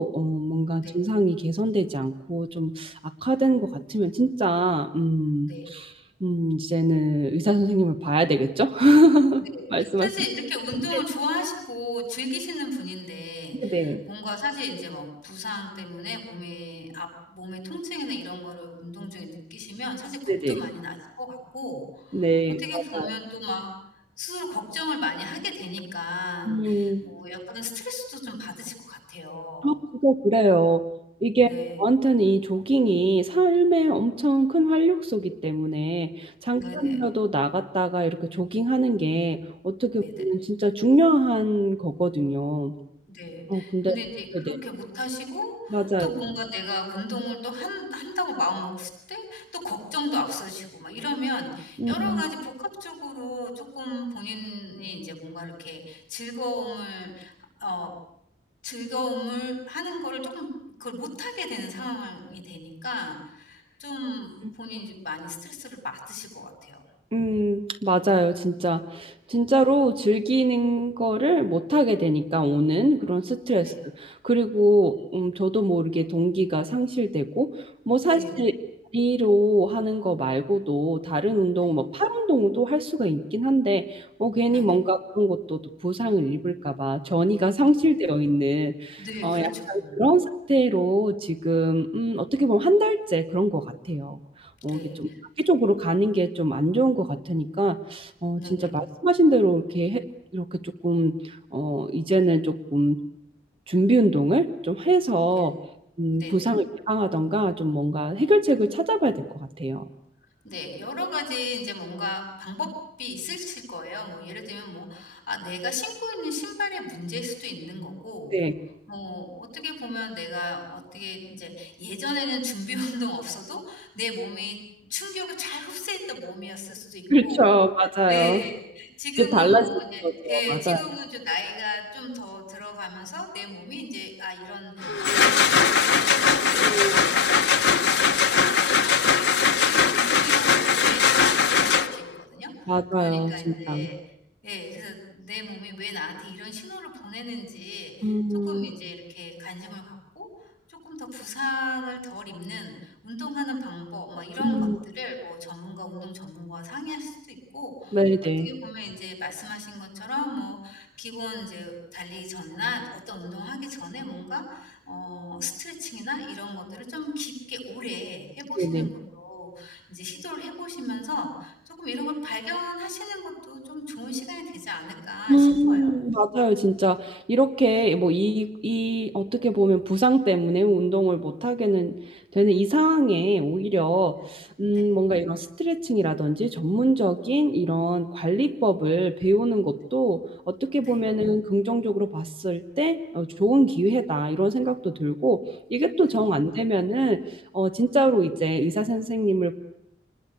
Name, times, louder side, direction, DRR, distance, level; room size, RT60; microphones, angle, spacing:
voice 1, 0.0-5.9 6.2-9.4 9.7-10.1 10.9-11.0 13.5-14.0 20.3-20.6 22.1-23.1 26.4-27.0 29.6-29.7 30.0-30.9 31.2-31.5 31.8-42.7 43.5-44.0 44.3-44.6 45.7-46.2 51.8-52.2 67.1-78.5 78.9-94.2 94.6-95.1 95.4-100.1 100.3-103.0 103.7-105.5 106.0-109.8 118.3-118.5 127.1-128.4 129.2-129.7 130.0-130.8 136.5-136.9 142.7-143.9 148.0-148.7 154.4-154.8 157.9-158.5 168.6-168.9 175.3-190.2 190.5-195.4 195.7-197.2 197.5-199.5, right 1 dB, 30° right, 10 dB, 1.0 m, -23 dB
voice 2, 9.4-22.2 22.6-23.7 24.2-29.7 31.5-31.8 36.6-37.0 40.0-40.1 43.1-57.3 57.6-57.9 58.6-60.5 60.8-66.8 73.6-73.8 78.1-78.4 81.6-81.7 84.5-84.7 89.0-90.0 94.7-95.1 98.4-98.7 105.3-105.5 106.1-106.4 110.4-118.3 118.9-124.6 124.9-127.4 128.1-142.5 143.0-144.0 144.4-148.2 148.4-150.3 150.7-154.6 154.9-158.0 158.4-175.9 184.7-184.9 190.8-191.0 196.1-196.2, left 2 dB, 45° left, 2 dB, 7.3 m, -34 dB
sound 1, 134.8-142.2, left 6 dB, 80° left, 1.1 m, -20 dB
26.5 x 20.5 x 8.2 m, 0.75 s
head